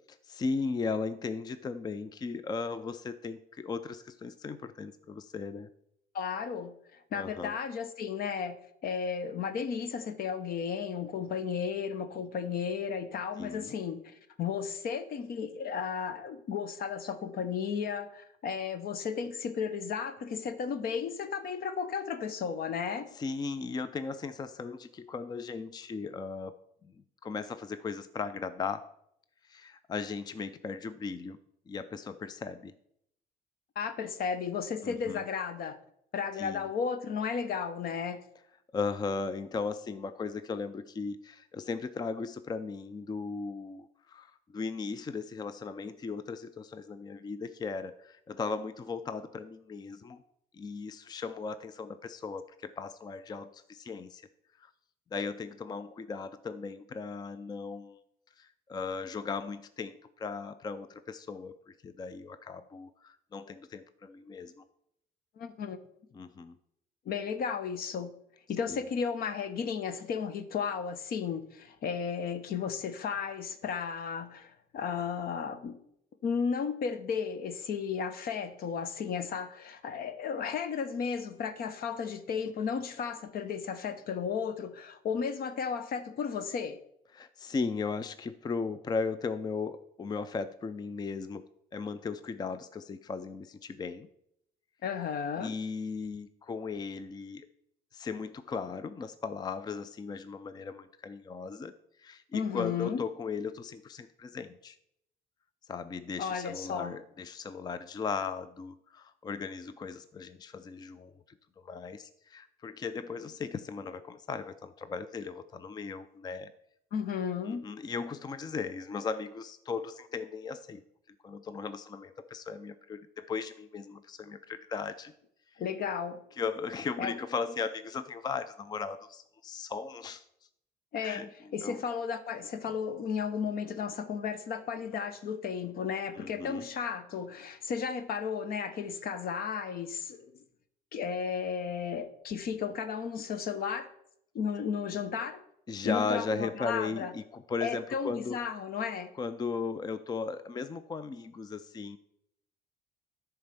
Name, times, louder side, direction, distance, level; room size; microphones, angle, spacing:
voice 1, 0.2-5.7 7.1-7.5 13.4-13.7 23.1-26.6 26.8-27.0 27.2-28.9 29.4-31.4 31.7-32.7 34.8-35.2 36.4-36.6 38.7-50.2 50.5-54.2 54.6-54.7 55.1-58.0 58.4-64.6 66.1-66.6 68.7-68.9 87.1-94.1 95.4-97.5 97.9-101.7 102.0-104.8 105.6-111.2 111.6-116.5 117.5-120.8 121.2-125.1 125.5-125.6 126.3-130.2 131.0-131.8 136.2-136.7 145.7-148.4 149.2-152.0, left 4 dB, 25° left, 0.4 m, -37 dB
voice 2, 6.1-8.6 8.8-23.1 33.8-35.8 36.1-38.3 65.4-65.8 67.0-68.1 68.5-75.8 76.2-86.8 94.8-95.5 102.3-103.0 106.2-106.9 116.9-117.6 125.6-126.2 127.0-127.1 130.9-131.2 131.5-140.3 140.9-143.9 144.3-145.4 145.8-147.1 147.6-149.1, left 6 dB, 60° left, 1.0 m, -34 dB
10.5 x 4.5 x 6.8 m
cardioid pair, 110°, 17 cm